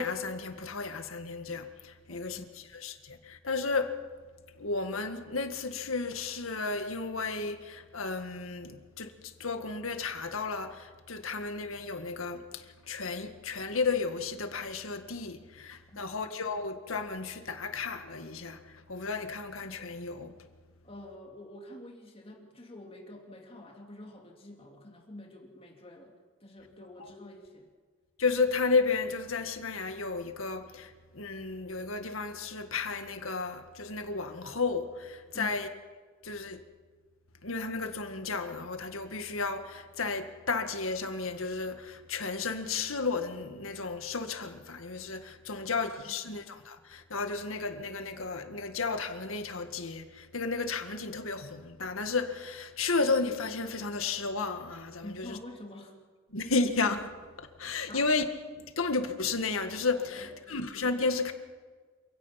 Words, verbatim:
牙三天，葡萄牙三天这样一个星期的时间。但是我们那次去是因为嗯，就做攻略查到了，就他们那边有那个权权力的游戏的拍摄地，然后就专门去打卡了一下。我不知道你看不看全游？呃，我我看过一些，但就是我没跟没看完，它不是有好多季嘛，我可能后面就没追了。但是对我知道一些。就是他那边就是在西班牙有一个，嗯，有一个地方是拍那个，就是那个王后在，就是因为他们那个宗教，然后他就必须要在大街上面就是全身赤裸的那种受惩罚，因为是宗教仪式那种的。然后就是那个那个那个那个教堂的那条街，那个那个场景特别宏大，但是去了之后你发现非常的失望啊，咱们就是那样，因为根本就不是那样，就是根本不像电视看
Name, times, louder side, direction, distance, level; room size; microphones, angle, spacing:
voice 1, 0.0-4.0 4.6-20.3 27.0-27.1 28.2-35.7 36.2-36.6 37.4-55.4 56.3-58.3 58.6-61.3, left 4 dB, 85° left, 1.9 m, -33 dB
voice 2, 2.1-2.7 15.9-16.0 20.8-26.1 26.4-27.7 35.3-35.6 45.6-46.3 55.0-56.0 57.9-58.1 60.0-60.5, left 1 dB, 30° left, 2.6 m, -48 dB
28.5 x 17.0 x 5.9 m
head